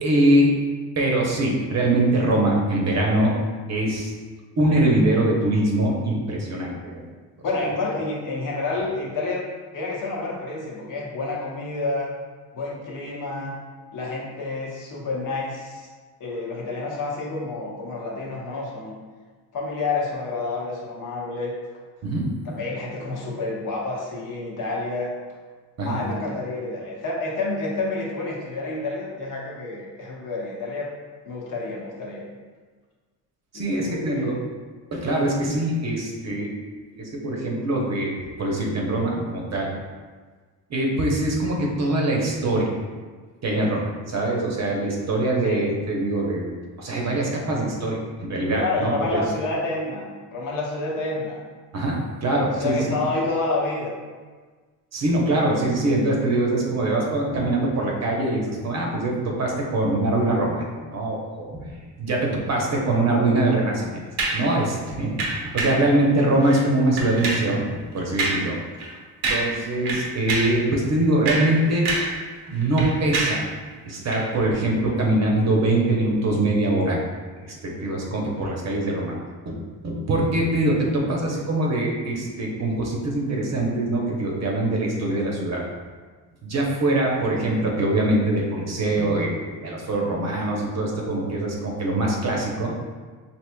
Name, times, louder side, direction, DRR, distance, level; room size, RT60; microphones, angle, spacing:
voice 1, 0.0-0.5 1.0-3.3 3.7-4.1 4.6-7.0 22.0-22.3 25.8-25.9 33.5-34.3 34.9-36.5 37.0-39.7 40.7-42.7 43.4-46.5 46.8-49.3 51.7-53.0 54.9-60.6 60.9-64.0 64.3-67.6 67.9-68.6 69.3-71.9 72.5-73.4 73.8-77.0 77.4-79.2 79.5-79.6 79.8-85.6 86.4-92.7, right 1 dB, 45° right, -2 dB, 0.8 m, -23 dB
voice 2, 7.4-9.4 9.7-12.1 12.5-13.6 13.9-15.9 16.2-18.9 19.5-21.5 22.4-25.1 25.8-30.9 31.3-32.3 33.5-34.3 45.4-45.6 48.6-50.1 50.3-51.4 52.4-53.9, left 3 dB, 55° left, -3 dB, 0.9 m, -29 dB
sound 1, 64.2-64.5 65.2-65.9 66.4-66.6 67.0-67.5 68.2-68.5 68.8-68.9 69.2-69.6 69.9-70.6 71.1-72.2 72.5-73.5 74.1-74.2, right 2 dB, 90° right, 0.9 m, -26 dB
4.6 x 2.8 x 2.2 m, 1.5 s
cardioid pair, 100°, 38 cm